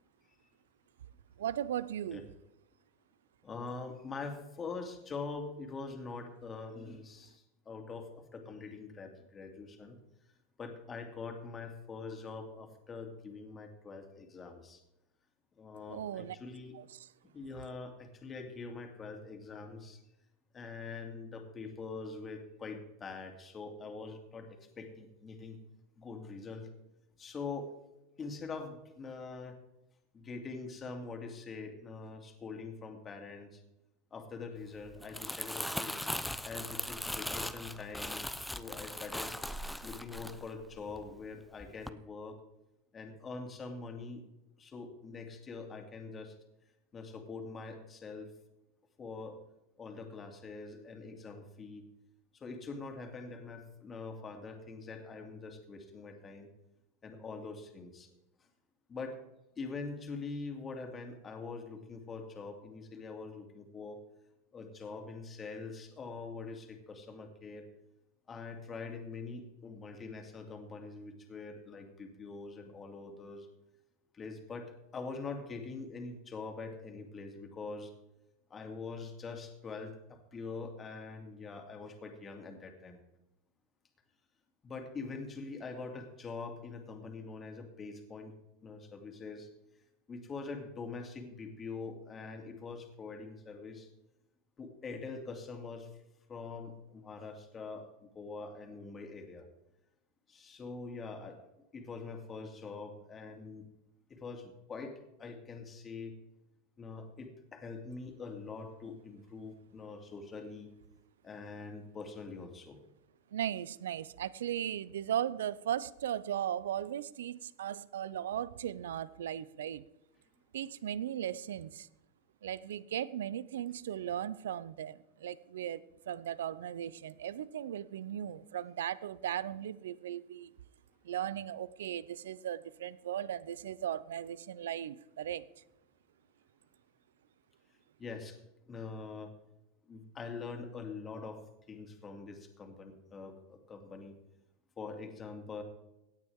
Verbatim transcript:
What about you? Okay. Uh, my first job, it was not uh, means out of after completing grad- graduation, but I got my first job after giving my twelfth exams. Uh, Oh, nice, actually, nice. yeah, actually, I gave my twelfth exams, and the papers were quite bad. So I was not expecting anything good result. So instead of uh, getting some what is say uh, scolding from parents after the result, I decided okay, as it is vacation time, so I started looking out for a job where I can work and earn some money so next year I can just you know, support myself for all the classes and exam fee. So it should not happen that my you know, father thinks that I'm just wasting my time and all those things. But eventually what happened, I was looking for a job. Initially I was looking for a job in sales or what is it, customer care. I tried in many multinational companies which were like B P Os and all others place, but I was not getting any job at any place because I was just twelfth up here and yeah, I was quite young at that time. But eventually I got a job in a company known as a Base Point uh, Services, which was a domestic B P O and it was providing service to Airtel customers from Maharashtra, Goa, and Mumbai area. So yeah, I, it was my first job, and it was quite, I can say, no, it helped me a lot to improve no, socially and personally also. Nice, nice. Actually, this all the first uh, job always teach us a lot in our life, right? Teach many lessons. Like we get many things to learn from them. Like we are from that organization, everything will be new. From that to that only we will be learning. Okay, this is a different world, and this is the organization life. Correct. Yes, uh, I learned a lot of things from this company. Uh, company, for example.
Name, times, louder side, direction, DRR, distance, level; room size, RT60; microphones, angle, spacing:
voice 1, 1.4-2.2 15.9-16.4 16.7-17.1 113.3-119.8 120.5-121.9 122.4-130.5 131.0-135.4, right 10 dB, 85° right, 19 dB, 0.5 m, -37 dB
voice 2, 3.4-10.0 10.6-14.8 15.6-16.7 17.3-20.0 20.5-25.6 26.0-26.7 27.2-27.7 28.2-29.6 30.1-33.6 34.1-36.0 36.4-39.3 39.8-42.4 42.9-44.2 44.6-46.3 46.9-48.3 49.0-49.4 49.8-51.9 52.3-56.5 57.0-58.1 58.9-59.2 59.6-64.0 64.5-67.7 68.3-73.5 74.1-77.9 78.5-83.0 84.6-88.3 88.6-89.5 90.1-93.9 94.6-95.9 96.3-99.5 100.3-101.4 101.7-103.7 104.1-106.1 106.8-110.7 111.2-112.8 138.0-138.4 138.7-139.3 139.9-141.4 141.7-144.2 144.8-145.6, left 4 dB, 25° left, 3 dB, 2.4 m, -44 dB
Crumpling crinkling, 34.9-41.2 41.6-41.9, left 1 dB, 5° left, 0.7 m, -39 dB
17.5 x 9.0 x 3.6 m, 0.90 s
hypercardioid pair, 105°, 0 cm